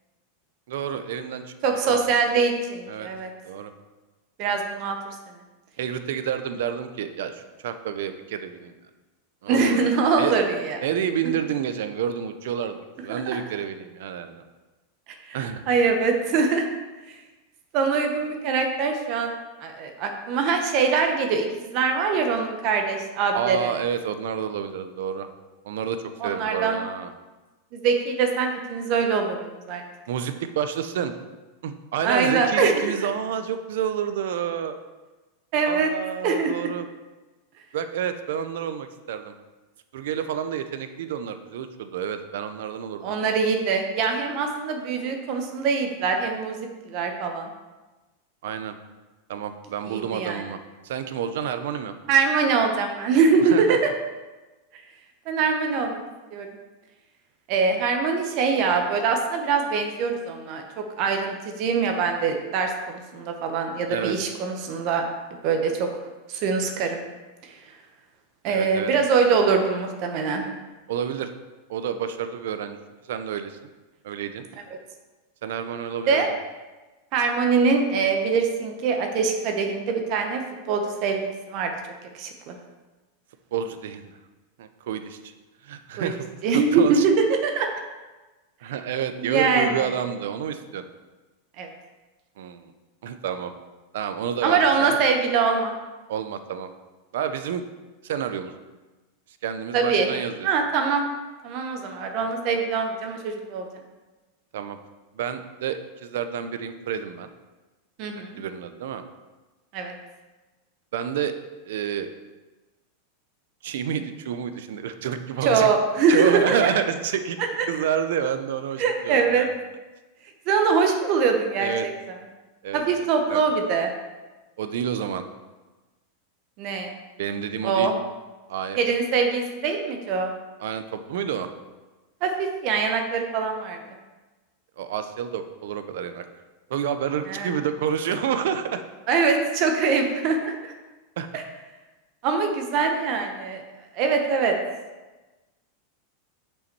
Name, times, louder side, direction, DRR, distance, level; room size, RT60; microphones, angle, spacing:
voice 1, 0.7-1.4 1.7-2.0 2.9-3.1 3.4-3.7 5.8-8.7 9.4-10.4 10.8-14.4 15.3-15.6 23.3-25.3 25.6-27.1 30.1-31.1 31.6-34.8 35.7-36.9 37.7-39.3 39.9-43.1 48.4-48.8 49.3-50.6 50.8-51.9 53.4-53.8 63.9-64.1 68.5-68.9 70.9-71.3 71.7-72.8 73.1-73.6 74.0-74.5 75.4-76.3 83.5-84.1 84.6-85.3 85.6-86.3 86.7-87.1 88.6-90.8 92.4-92.7 93.0-93.5 93.9-95.0 96.1-96.7 97.1-97.6 98.0-98.6 99.4-100.5 104.5-104.8 105.1-107.3 108.4-109.0 110.9-111.3 111.6-112.1 113.6-115.7 116.1-117.4 117.7-119.5 121.6-121.9 122.6-123.4 124.6-125.2 127.2-127.9 128.5-128.8 130.6-131.5 134.8-136.3 136.7-138.8 141.2-141.3, right 8 dB, 75° right, 9 dB, 0.7 m, -29 dB
voice 2, 1.6-3.3 4.4-5.1 9.5-10.8 13.1-13.4 15.3-15.4 15.7-16.7 17.1-17.2 17.7-19.3 19.6-23.6 26.2-26.8 27.7-29.8 32.0-32.7 35.5-35.9 36.2-36.7 43.0-47.5 49.9-50.4 52.1-53.9 55.3-56.0 56.3-56.5 57.5-65.0 65.4-65.9 66.3-67.0 67.5-67.6 68.4-70.5 76.1-76.3 77.1-81.7 82.1-82.6 86.0-86.1 86.4-87.7 89.2-89.9 91.6-91.7 94.4-95.8 99.7-100.1 100.4-101.0 101.4-103.7 108.0-108.4 109.7-109.9 115.4-116.7 117.4-117.5 118.8-119.5 120.5-121.9 122.7-123.9 126.6-126.9 127.6-127.9 128.8-130.3 132.2-133.8 137.3-137.5 139.1-140.7 141.3-141.4 142.2-143.6 144.0-144.5, right 5 dB, 45° right, 4 dB, 1.0 m, -23 dB
7.0 x 5.5 x 4.6 m, 1.2 s
supercardioid pair, 145°, 0 cm